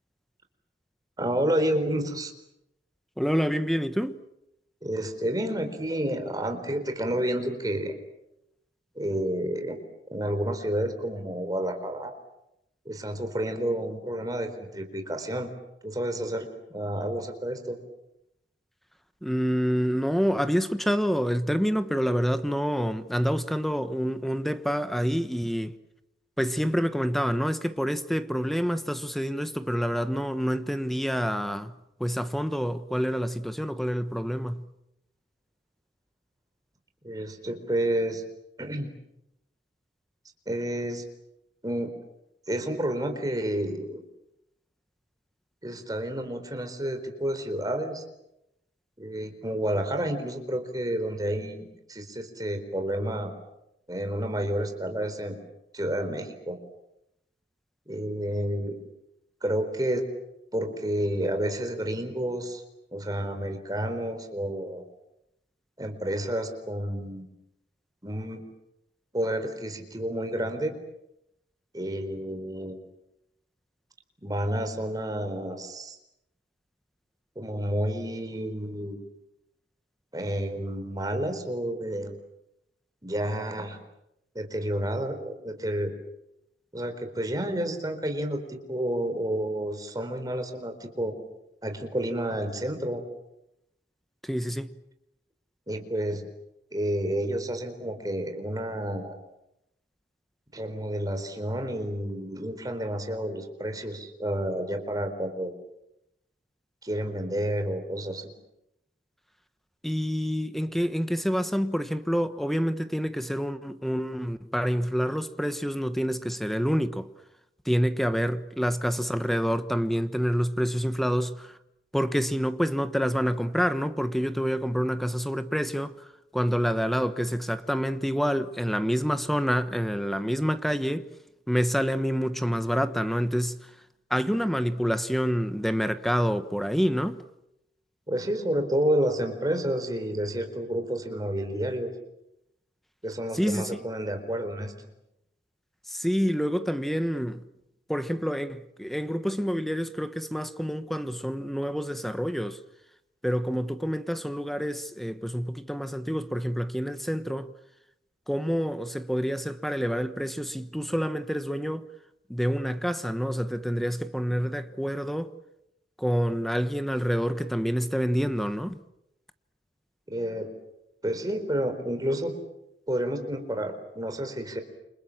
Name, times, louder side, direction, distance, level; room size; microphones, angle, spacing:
voice 1, 1.2-2.3 4.8-7.9 9.0-9.8 10.1-12.1 12.9-15.5 15.8-17.8 37.0-38.2 38.6-38.9 40.5-41.0 41.6-41.9 42.5-44.0 45.6-48.0 49.0-53.3 53.9-55.4 55.7-56.6 57.9-58.7 59.4-60.0 60.5-62.6 62.9-64.8 65.8-67.3 68.0-68.4 69.1-70.7 71.7-72.8 74.2-76.0 77.4-79.0 80.1-82.1 83.0-83.8 84.3-85.9 86.7-91.1 91.6-93.0 95.7-96.2 96.7-99.1 100.5-105.5 106.8-108.3 138.1-141.9 143.0-144.7 170.1-170.5 171.0-172.3 172.9-174.6, right 1 dB, 20° right, 4.2 m, -30 dB
voice 2, 3.2-4.2 19.2-25.8 26.4-31.7 32.0-34.6 94.2-94.7 109.8-117.1 117.6-121.5 121.9-125.9 126.3-131.1 131.5-133.6 134.1-137.2 143.3-143.8 145.9-147.4 147.9-152.6 153.2-157.5 158.3-161.9 162.3-165.3 166.0-168.8, equal, ahead, 1.2 m, -27 dB
29.0 x 26.5 x 7.5 m
head